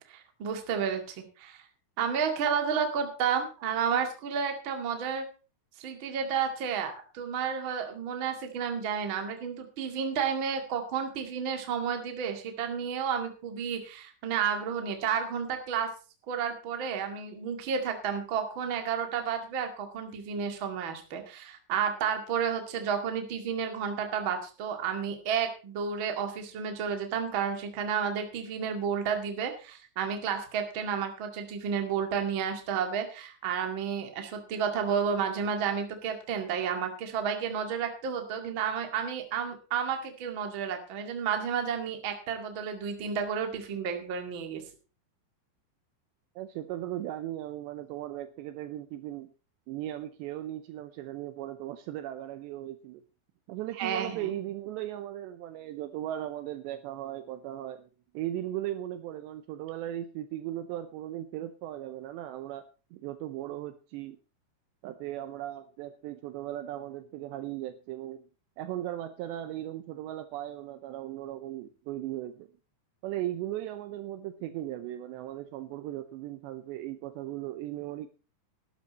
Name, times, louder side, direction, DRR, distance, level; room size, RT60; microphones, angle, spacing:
voice 1, 0.1-1.6 2.0-5.3 5.8-15.9 16.3-44.6 53.8-54.3, right 7 dB, 45° right, 5 dB, 1.8 m, -31 dB
voice 2, 46.4-49.3 49.7-53.0 53.5-57.9 58.1-62.6 62.9-64.2 64.8-68.3 68.6-72.5 73.0-78.1, right 13 dB, 80° right, 11 dB, 2.7 m, -37 dB
12.5 x 12.0 x 4.1 m, 0.35 s
omnidirectional pair, 5.5 m